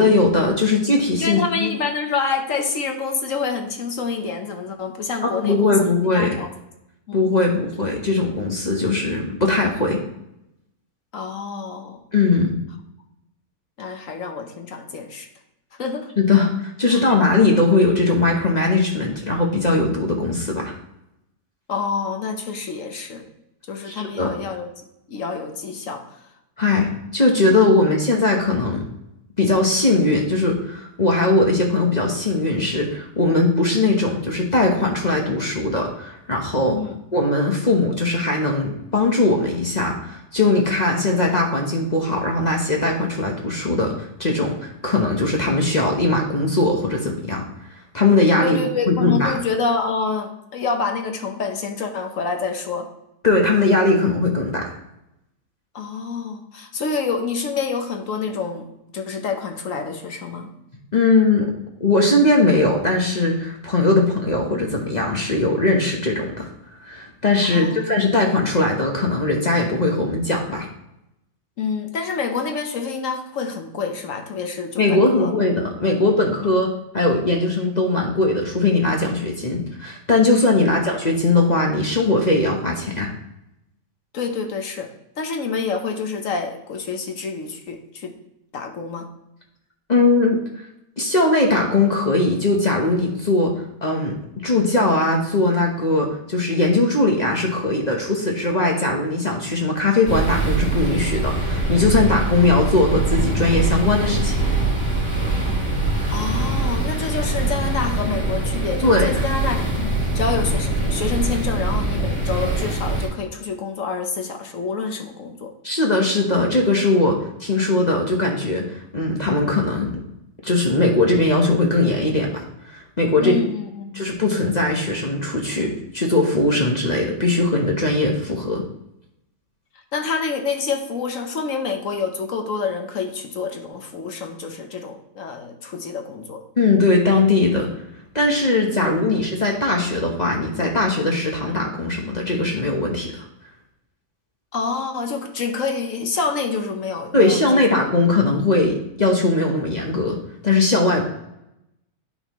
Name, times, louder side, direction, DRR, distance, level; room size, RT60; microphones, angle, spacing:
voice 1, 0.0-1.7 5.2-6.4 7.1-10.0 12.1-12.6 16.2-20.7 23.9-24.3 26.6-28.8 29.4-36.7 37.1-47.5 47.9-48.6 48.9-49.3 53.2-54.7 60.9-61.5 61.8-66.5 66.8-70.7 74.8-76.7 76.9-83.1 89.9-90.4 91.0-93.5 93.8-94.1 94.4-104.4 108.8-109.1 115.6-120.0 120.4-122.4 122.7-123.4 123.9-128.6 136.6-137.7 138.1-143.3 147.1-150.2 150.4-151.0, left 2 dB, 30° left, 0 dB, 0.8 m, -19 dB
voice 2, 1.2-6.5 7.1-7.2 11.1-12.0 13.8-15.3 15.8-16.1 16.9-17.0 21.7-23.2 23.7-24.7 25.1-26.2 27.8-27.9 36.7-37.0 48.4-52.9 55.7-58.7 58.9-60.5 67.5-68.0 71.6-75.3 76.4-76.5 80.6-80.8 84.1-84.9 85.2-88.1 88.5-89.1 106.1-115.5 123.2-124.0 129.9-136.4 138.8-139.1 144.5-147.8, left 5 dB, 55° left, 4 dB, 1.1 m, -27 dB
sound 1, 100.0-113.1, right 2 dB, 5° left, 2.6 m, -23 dB
11.5 x 4.3 x 3.0 m, 0.84 s
omnidirectional pair, 1.8 m